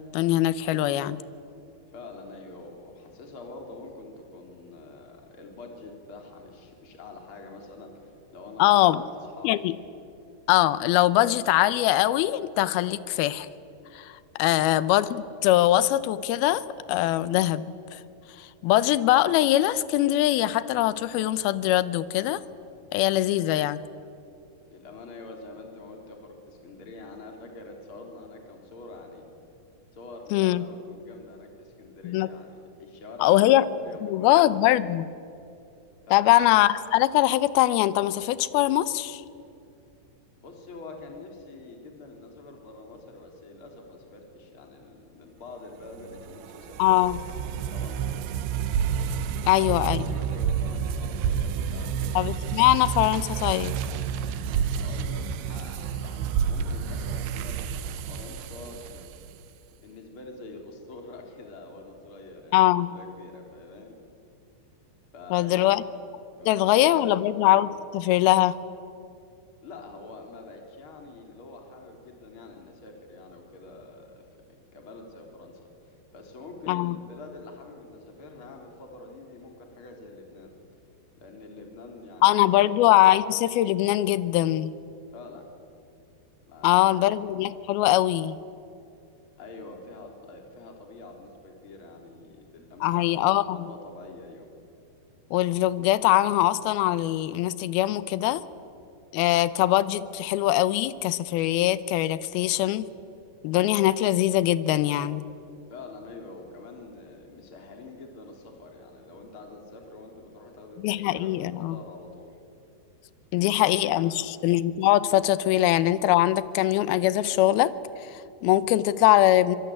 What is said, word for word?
الدنيا هناك حلوة يعني. فعلا ايوه، حاسسها برضه ممكن تكون آه، البادجت بتاعها مش مش اعلى حاجه مثلا لو انا رايح مع اه اصحابي. يعني اه لو بادجت عالية قوي انت خليك فاحل. آه بادجت وسط وكده، آه دهب. بادجت بقى قليلة، اسكندرية حتى لو هتروحوا يوم صد رد وكده، هي لذيذة يعني. للامانه ايوه، زي ما انت ما قلت خروجة اسكندريه يعني، انا فاكر اتصورنا هناك كام صوره يعني. صور فعلا هم. بتكون جامده هناك في اسكندريه يعني، الشوارع وهي بتاعتها فاضيه خروجات فاضيه. برضه. طب فعلا. انا اسألك على حاجة تانية، انت ما سافرتش برا مصر؟ بص، هو كان نفسي جدا ان اسافر برا مصر، بس للاسف ما سافرتش يعني. من بعض البلاد اللي كان نفسي اسافرها اه. فرنسا. ايوه ايوه. نفسي اسافر فرنسا بصراحه، طب يعني اشمعنى فرنسا طيب؟ هقول لك يعني. ممكن مثلا سمعت ان فرنسا كانت بالنسبه لي زي الاسطوره كده وانا صغير، يعني منطقه اه. كبيره فاهم. فدلوقتي فيعني تتغير ولا اه برضه عاوز تسافر لها؟ لا، هو ما بقتش يعني اللي هو حابب جدا يعني ان اسافر يعني وكده في- كبلد زي فرنسا. بس ممكن اه. البلاد اللي حابب ان اسافرها يعني الفتره دي, دي ممكن حاجه زي لبنان. لان لبنان انا يعني برضو عايزه اسافر لبنان جدا. فعلا اه ما البلد هناك حلوة قوي. ايوه، فيها فيها طبيعه بنسبه كبيره يعني، للامانه هي فيها مناظر اه طبيعيه ايوه. والفلوجات عنها اصلا على الانستجرام وكده. آه كبادجت حلوة قوي، كسفريات كريلاكسيشن. الدنيا هناك لذيذة جدا يعني. فعلا ايوه، وكمان مسهلين جدا السفر يعني، لو انت عايز تسافر وانت بتروح تاخد دي التذكره من حقيقة اه المطار على طول. دي حقيقة، مش مش بتقعد فترة طويلة يعني. انت لو عندك كام يوم اجازة في شغلك ممكن تطلع على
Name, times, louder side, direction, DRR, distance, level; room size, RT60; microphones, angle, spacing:
voice 1, 0.1-1.2 8.6-9.0 9.4-9.8 10.5-13.5 14.0-16.6 16.9-18.0 18.4-22.4 22.9-23.8 30.3-30.6 32.0-32.3 33.2-33.6 34.0-35.1 36.1-39.2 46.8-47.2 49.5-50.0 52.2-53.7 62.5-62.9 65.3-65.8 66.5-68.6 76.7-77.0 82.2-84.7 86.6-88.4 92.8-93.7 95.3-98.4 99.1-102.9 103.4-105.3 110.8-111.8 113.3-117.7 118.1-119.6, left 15 dB, 75° left, 15 dB, 2.4 m, -22 dB
voice 2, 1.9-9.6 24.7-29.3 29.9-33.5 33.8-34.6 36.1-36.3 40.4-47.1 47.7-48.2 49.3-52.2 54.6-59.1 59.8-64.0 65.1-65.7 66.4-67.1 69.6-74.3 74.7-80.5 81.1-82.7 85.1-85.5 86.5-87.1 89.4-93.1 93.5-94.5 105.7-112.4 113.3-114.3, left 3 dB, 30° left, 2 dB, 3.9 m, -45 dB
sound 1, 46.0-59.4, right 7 dB, 75° right, 3.0 m, -30 dB
25.5 x 23.0 x 9.9 m, 2.6 s
omnidirectional pair, 5.1 m